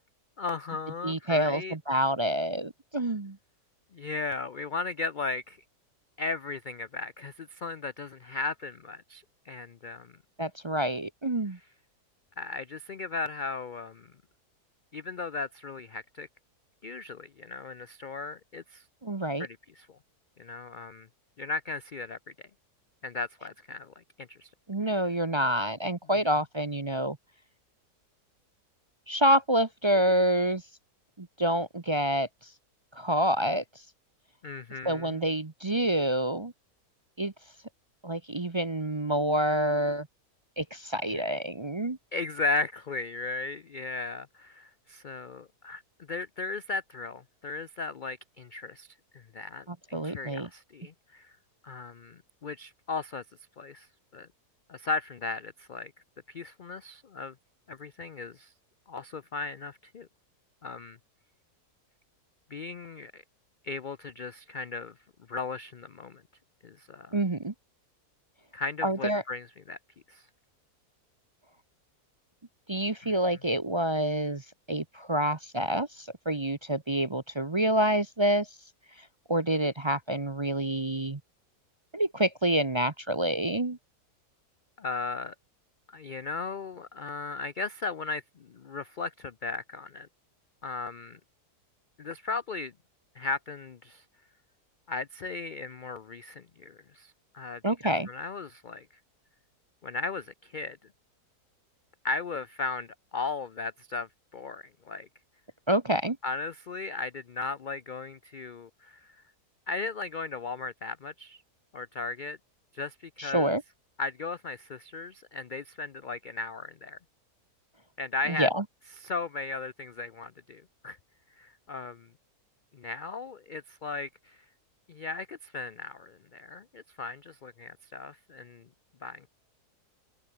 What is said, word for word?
the Uh-huh, details right? about it. Yeah, we wanna get, like, everything of that 'cause it's something that doesn't happen much, and, um That's right. I I just think about how, um, even though that's really hectic, usually, you know, in a store, it's Right. pretty peaceful, you know, um, you're not gonna see that every day, and that's why it's kind of, like, interesting. No, you're not, and quite often, you know shoplifters don't get caught, so when Mhm. they do, it's, like, even more exciting. Exactly, right? Yeah. So, there there is that thrill, there is that, like, interest in that, and Absolutely. curiosity, um, which also has its place, but aside from that, it's like the peacefulness of everything is also fine enough too. Um being able to just kind of relish in the moment is, uh Mhm. kind of Are what there brings me that peace. Do you feel like Mhm. it was a process for you to be able to realize this, or did it happen really pretty quickly and naturally? Uh, you know, uh, I guess that when I th reflected back on it, um, this probably happened, I'd say, in more recent years, uh, because Okay. when I was, like when I was a kid I would've found all of that stuff boring, like, Okay. honestly, I did not like going to I didn't like going to Walmart that much, or Target, just Sure. because I'd go with my sisters, and they'd spend, like, an hour in there, and I had Yeah. so many other things I wanted to do. Um, now, it's like, yeah, I could spend an hour in there, it's fine just looking at stuff and buying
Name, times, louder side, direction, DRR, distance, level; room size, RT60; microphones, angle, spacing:
voice 1, 0.4-1.8 3.9-5.6 6.2-10.1 12.4-14.1 14.9-16.3 16.8-18.8 19.4-20.0 20.4-21.1 21.4-22.2 23.0-24.5 24.8-25.0 25.4-25.5 34.4-35.3 41.1-41.2 42.1-45.8 46.1-48.9 49.1-51.3 51.6-53.2 53.6-53.9 54.1-54.3 54.7-55.9 56.3-57.3 57.7-58.5 58.9-60.1 60.6-61.0 62.5-63.2 63.6-64.9 65.3-66.2 66.6-67.1 68.5-69.8 70.1-70.2 73.0-73.1 84.8-85.3 85.9-90.1 90.6-91.2 92.0-92.7 93.2-94.0 94.9-98.9 99.8-100.8 102.0-105.1 106.2-109.1 109.7-111.4 111.7-112.4 112.7-112.9 113.2-113.5 114.0-117.0 118.0-118.5 119.0-121.0 121.4-122.1 122.7-124.4 124.9-128.6 129.0-129.3, left 3 dB, 55° left, 0.5 m, -36 dB
voice 2, 1.0-3.4 10.4-11.6 19.0-19.5 24.7-27.2 29.1-30.6 31.2-32.3 32.9-33.6 34.8-36.5 37.2-37.3 38.0-40.1 40.6-42.0 49.7-50.5 67.1-67.5 68.8-69.2 72.7-74.4 74.7-78.5 79.3-81.2 81.9-83.8 97.6-98.1 105.7-106.2 113.2-113.6 118.3-118.6, right 1 dB, 25° right, 0.7 m, -27 dB
open air
omnidirectional pair, 1.7 m